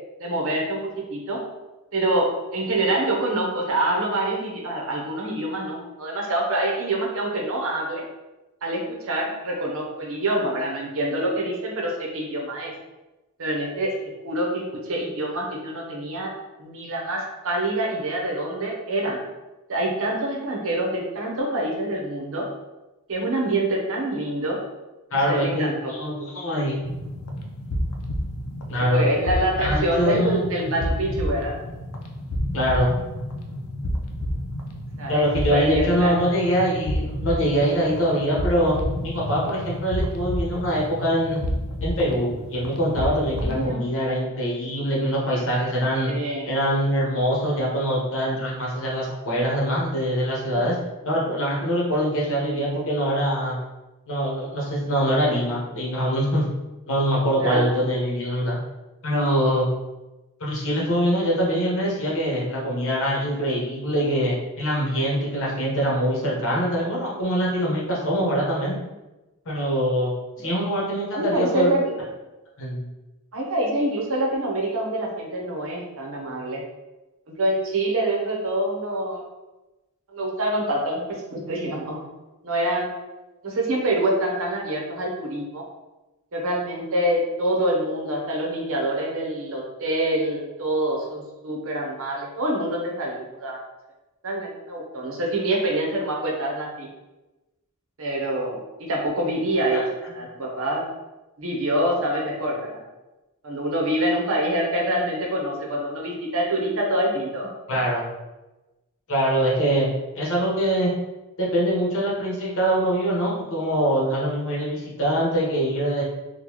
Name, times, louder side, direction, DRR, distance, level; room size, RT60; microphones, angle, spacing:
voice 1, 0.2-1.4 1.9-8.0 8.6-12.7 13.4-13.9 14.2-16.3 16.6-19.2 19.7-22.4 23.1-24.6 25.1-25.9 28.7-31.5 35.0-35.2 35.5-36.1 43.4-43.8 46.0-46.5 57.4-57.7 70.4-70.5 71.1-71.9 73.3-76.6 77.4-79.2 80.1-82.0 82.4-82.9 83.4-85.6 86.3-93.6 94.2-96.9 98.0-99.9 100.1-100.8 101.4-102.8 103.4-107.5, right 1 dB, 65° right, -1 dB, 0.8 m, -26 dB
voice 2, 25.1-26.8 28.7-29.0 29.6-30.5 32.5-32.9 35.1-38.8 39.0-41.4 41.8-46.1 46.4-50.8 51.0-53.5 54.1-56.4 56.9-58.6 59.0-59.7 60.4-68.8 69.4-70.1 70.4-71.7 72.6-72.9 99.7-99.8 107.7-108.0 109.1-109.9 110.1-110.9 111.4-116.0, equal, 60° left, -4 dB, 1.1 m, -23 dB
sound 1, 26.8-43.7, equal, 85° left, 0.5 m, -30 dB
3.8 x 2.3 x 3.0 m, 1.1 s
head